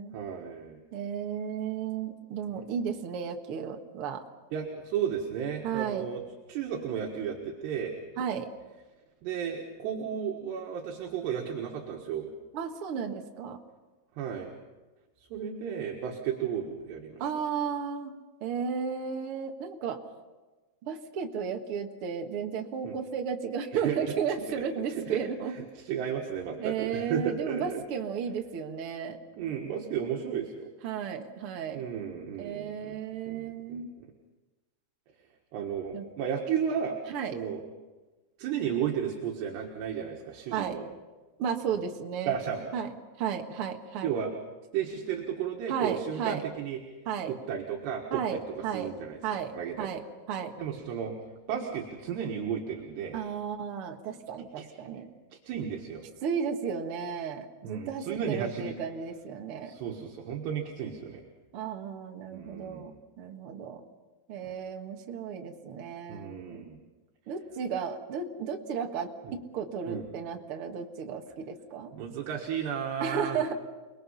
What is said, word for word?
はい。へえ、でもいいですね、野球は。いや、そうですね。あはい。の、中学も野球やってて、はい。で、高校は、私の高校は野球部なかったんですよ。あ、そうなんですか。はい。それで、バスケットボールをやりました。ああ、ええ、なんか、バスケと野球って全然方向うん。性が違うような気がするんですけれど。違いますね、全ええ、でもバスく。ケもいいですよね。うん、バスケ面白いですよ。はい、はうん、うい。えん、うん、うん、うん。え、あの、まあ、野球は、はい、その、常に動いてるスポーツじゃな、ないじゃないですか。守備はい。も、まあそうですね。打者も。はい、はい、はい、はい。要は、停止してるところで、こう、はい、瞬はい、間的にはい、打ったりとか、取っはい、たりとかすはい、るじゃないですか。はい、投げたりはい、とか。はい。でも、その、バスケって常に動いてるんで、ああ、確かに、き、確かに。きついんですよ。きついですよね。ずっとうん、走って常にるっていう走り、感じですよね。そうそうそう、本当にきついんですよね。ああ、なうるほど。ん、なるほど。ええ、面白いですうね。ん、どっちが、ど、どちらかうん、一個取るっうん。てなったらどっちがお好きですか？難しいなぁ。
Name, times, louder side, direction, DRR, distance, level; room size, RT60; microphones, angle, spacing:
voice 1, 0.1-0.8 2.5-2.6 4.5-6.2 6.5-8.0 9.2-12.3 14.2-14.5 15.3-17.2 22.8-23.0 23.7-24.0 24.3-24.6 24.9-27.8 29.4-30.7 31.7-34.1 35.5-37.0 37.3-37.6 38.4-40.8 42.3-42.7 44.0-44.3 44.7-46.8 47.3-49.9 50.6-51.2 51.5-53.2 54.6-54.7 55.3-56.1 57.6-58.8 59.7-61.3 62.3-63.0 66.1-66.8 69.3-69.4 69.9-70.1 71.9-73.5, right 8 dB, 75° right, 0 dB, 3.6 m, -34 dB
voice 2, 0.9-4.2 5.6-6.1 8.2-8.5 12.5-13.6 17.2-18.1 18.4-20.0 20.8-25.5 26.6-29.2 30.8-31.8 32.4-33.9 35.9-36.1 37.1-37.3 40.5-40.8 41.4-42.3 42.7-42.9 43.2-44.1 45.7-46.4 47.0-47.3 48.1-48.9 49.2-50.6 53.1-55.1 56.2-59.7 61.5-63.8 64.3-66.7 67.3-69.1 69.5-71.9 73.0-73.5, right 7 dB, 55° right, 3 dB, 1.5 m, -34 dB
29.0 x 21.0 x 5.7 m, 1.2 s
omnidirectional pair, 5.1 m